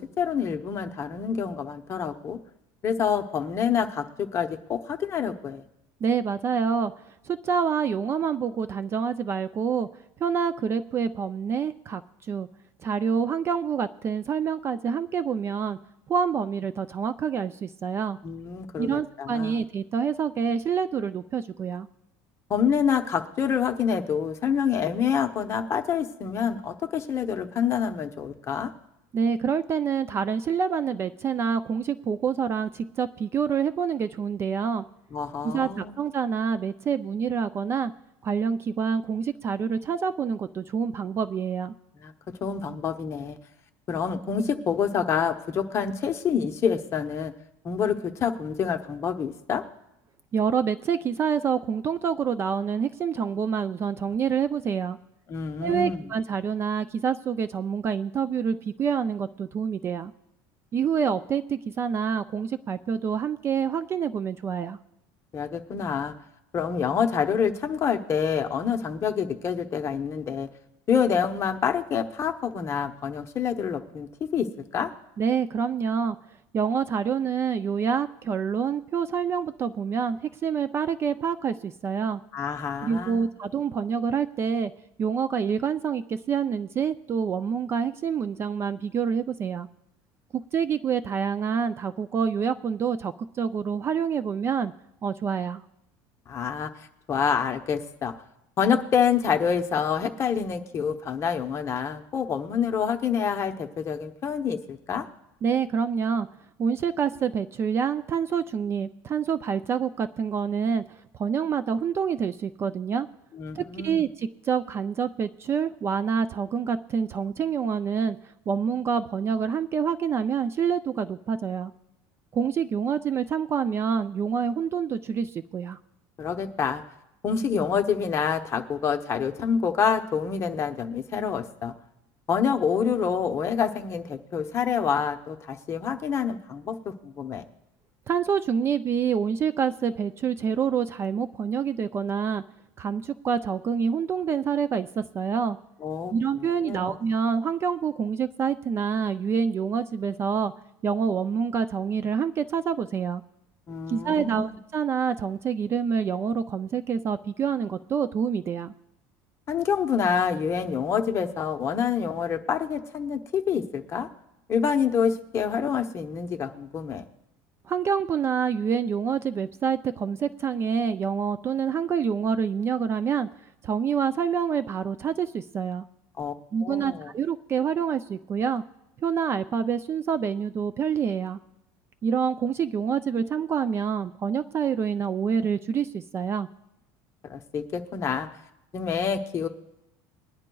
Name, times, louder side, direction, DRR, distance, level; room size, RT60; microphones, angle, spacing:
voice 1, 0.0-2.4 2.8-5.6 18.2-19.6 22.5-28.7 35.1-35.9 42.0-42.1 42.4-43.4 43.9-47.3 47.6-49.6 55.3-56.0 65.3-66.1 66.5-70.5 70.9-74.5 74.7-74.9 82.3-83.2 96.3-98.1 98.6-105.1 113.3-114.0 126.2-126.8 127.2-131.7 132.3-136.8 137.0-137.4 145.8-147.0 153.7-154.6 159.5-164.1 164.5-167.0 176.2-176.3 176.6-177.1 187.2-188.3 188.7-189.5, left 7 dB, 30° left, 5 dB, 0.8 m, -27 dB
voice 2, 6.0-6.9 7.2-9.9 10.2-12.0 12.3-12.5 12.8-15.8 16.1-18.2 18.8-21.9 29.1-34.9 35.4-37.9 38.2-41.8 50.3-55.0 55.6-60.1 60.7-64.8 75.2-76.2 76.5-82.2 82.8-84.7 85.0-89.7 90.3-94.7 95.0-95.6 105.4-106.3 106.6-113.1 113.6-118.2 118.5-121.7 122.3-125.8 138.1-142.4 142.8-145.6 146.1-150.5 150.8-153.2 153.9-158.7 167.7-173.3 173.6-175.8 176.5-178.6 179.0-181.4 182.0-186.5, right 7 dB, 25° right, 12 dB, 0.3 m, -27 dB
21.5 x 10.5 x 2.3 m, 0.87 s
cardioid pair, 145°, 9 cm